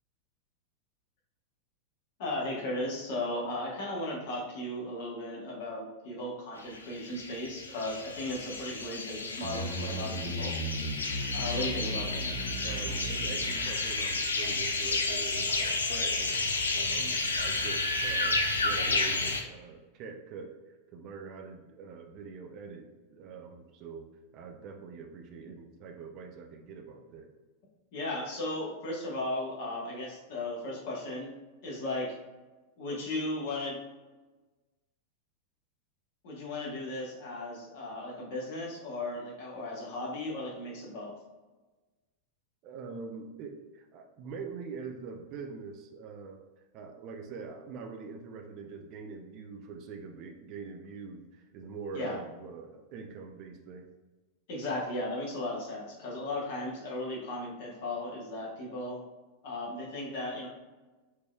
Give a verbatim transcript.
Uh, hey Curtis, so uh, I kind of want to talk to you a little bit about the whole content creation space because I think it's a pretty great business model for a lot of people. Uh, what do you think about it? Uh, it's actually something I'm really interested in uh, trying. Um, I just uh, graduated uh, CapCut to learn how to uh, video edit. Um, so I definitely appreciate any type of advice I can get about that. Yeah, so first of all, um, I guess the first question is like, would you want to would you want to do this as uh, like a business or like or as a hobby or like a mix of both? Um, it, uh, mainly as a business, uh, uh, like I said, I'm not really interested in just gaining views for the sake of it- gaining views. It's more Yeah. of uh, income based thing. Exactly. Yeah, that makes a lot of sense because a lot of times a really common pitfall is that people um, they think that you know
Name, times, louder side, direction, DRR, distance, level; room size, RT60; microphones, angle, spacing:
voice 1, 2.2-10.6 11.3-12.1 27.9-31.3 31.6-32.1 32.8-33.8 36.2-41.1 51.9-52.2 54.5-59.0 59.4-60.5, left 1 dB, 50° left, -3 dB, 1.2 m, -36 dB
sound 1, 6.6-19.4, left 3 dB, 75° left, 0.4 m, -31 dB
sound 2, 9.4-13.9, right 1 dB, 20° left, 0.8 m, -37 dB
voice 2, 12.6-20.5 20.9-24.1 24.3-27.3 42.6-46.4 46.7-53.9, right 5 dB, 40° right, 4 dB, 0.5 m, -44 dB
4.4 x 3.0 x 2.3 m, 1.2 s
figure-of-eight pair, 90°, 0 cm